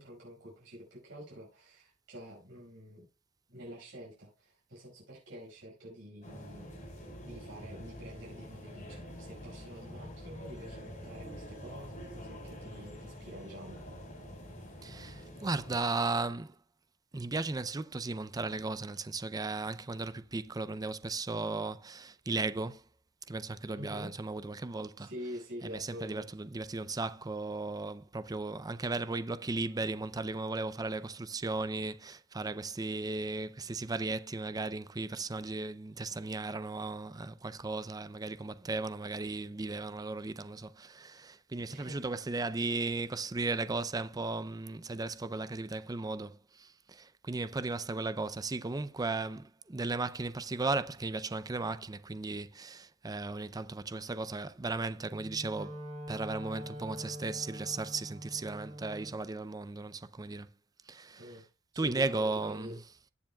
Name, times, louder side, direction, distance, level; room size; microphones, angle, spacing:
voice 1, 0.0-3.1 3.5-6.7 7.2-13.8 23.7-24.1 25.0-26.3 41.7-42.1 61.2-61.4 61.7-62.7, equal, 75° right, 5.3 m, -47 dB
people talking in a huge hall kraftwerk berlin, 6.2-15.8, equal, 40° left, 4.9 m, -46 dB
voice 2, 14.8-16.5 17.1-22.8 23.3-25.1 25.6-55.8 56.1-60.5 60.9-61.3 61.8-62.8, right 3 dB, 20° right, 0.5 m, -36 dB
Wind instrument woodwind instrument, 55.1-59.2, equal, 35° right, 3.0 m, -44 dB
19.0 x 7.3 x 2.3 m
head